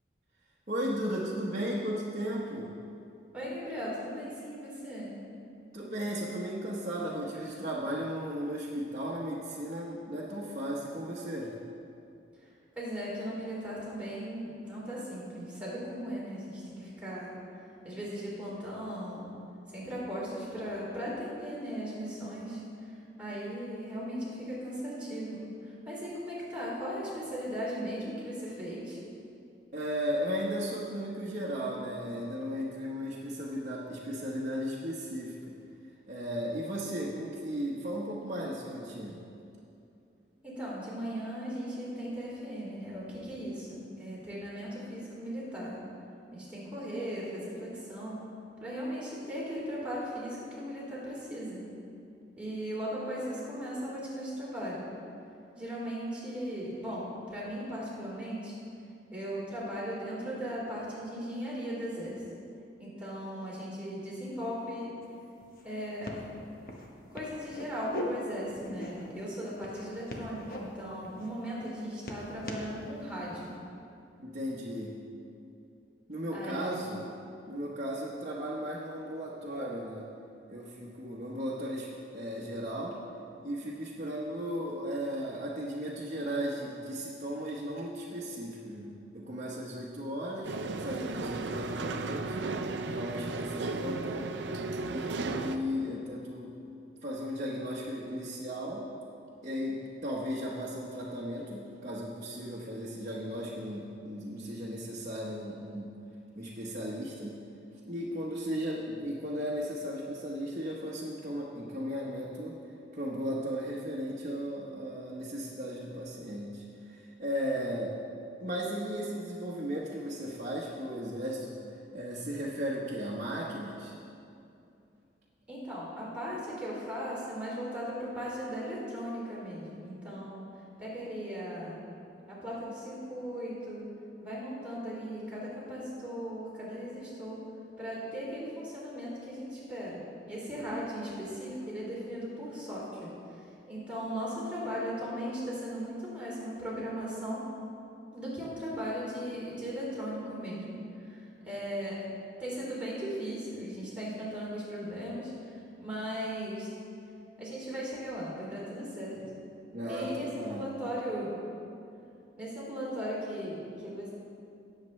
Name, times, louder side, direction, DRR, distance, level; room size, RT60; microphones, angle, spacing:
voice 1, 0.7-2.7 5.7-11.5 29.7-35.5 36.1-39.2 74.2-75.0 76.1-77.1 77.5-80.1 80.5-81.9 82.1-83.0 83.4-92.4 92.8-94.3 94.9-96.5 97.0-98.9 99.4-105.9 106.4-107.4 107.8-112.6 112.9-118.0 118.4-121.6 121.9-123.9 159.7-160.6, equal, 40° right, -5 dB, 1.1 m, -36 dB
voice 2, 3.3-5.1 12.8-17.3 17.8-19.3 19.7-22.6 22.9-29.0 40.4-45.8 46.3-48.2 48.6-51.6 52.4-54.8 55.5-58.5 59.1-62.2 62.8-64.9 65.6-66.2 67.1-73.5 76.3-76.9 125.5-130.5 130.8-131.8 132.3-133.9 134.2-137.4 137.8-140.0 140.3-147.4 148.1-152.0 152.4-156.7 157.4-159.2 159.9-161.4 162.4-164.1, equal, 5° right, -7 dB, 2.8 m, -37 dB
sound 1, 65.0-65.1 65.4-65.7 66.0-66.2 66.7-66.9 67.2-68.0 68.6-69.2 69.6-70.6 71.0-71.3 71.6-72.7 73.3-73.6, left 1 dB, 50° left, 1.1 m, -41 dB
sound 2, 90.4-95.6, right 3 dB, 80° right, 0.5 m, -35 dB
18.5 x 7.4 x 3.2 m, 2.6 s
head